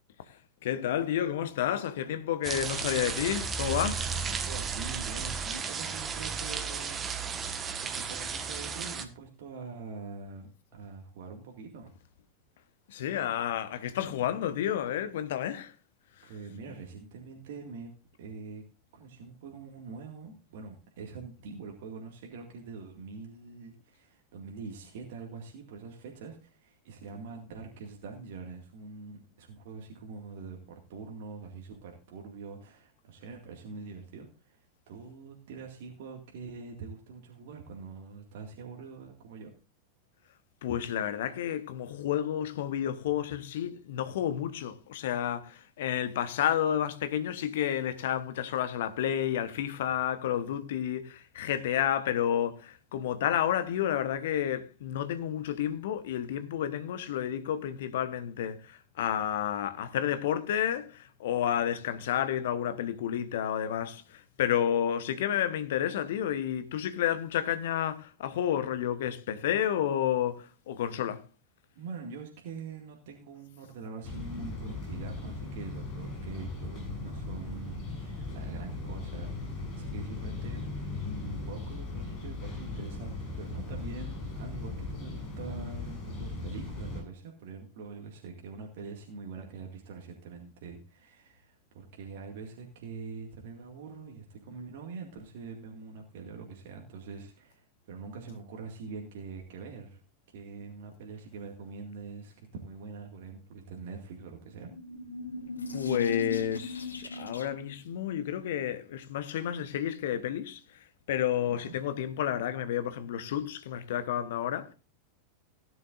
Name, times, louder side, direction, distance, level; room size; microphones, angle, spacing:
voice 1, 0.6-4.1 12.9-15.7 40.6-71.2 105.7-110.6 111.1-114.7, left 10 dB, 55° left, 1.2 m, -30 dB
sound 1, 2.4-9.0, right 5 dB, 20° right, 1.4 m, -34 dB
voice 2, 4.3-7.1 7.8-11.9 16.2-17.9 18.2-18.6 18.9-39.5 71.7-80.6 81.0-100.0 100.3-104.7 111.5-111.7, right 4 dB, 55° right, 2.1 m, -44 dB
sound 2, 74.0-87.0, left 3 dB, 40° left, 7.2 m, -38 dB
sound 3, 104.5-107.7, left 3 dB, 75° left, 1.4 m, -38 dB
17.0 x 11.0 x 2.6 m
figure-of-eight pair, 90°, 0 cm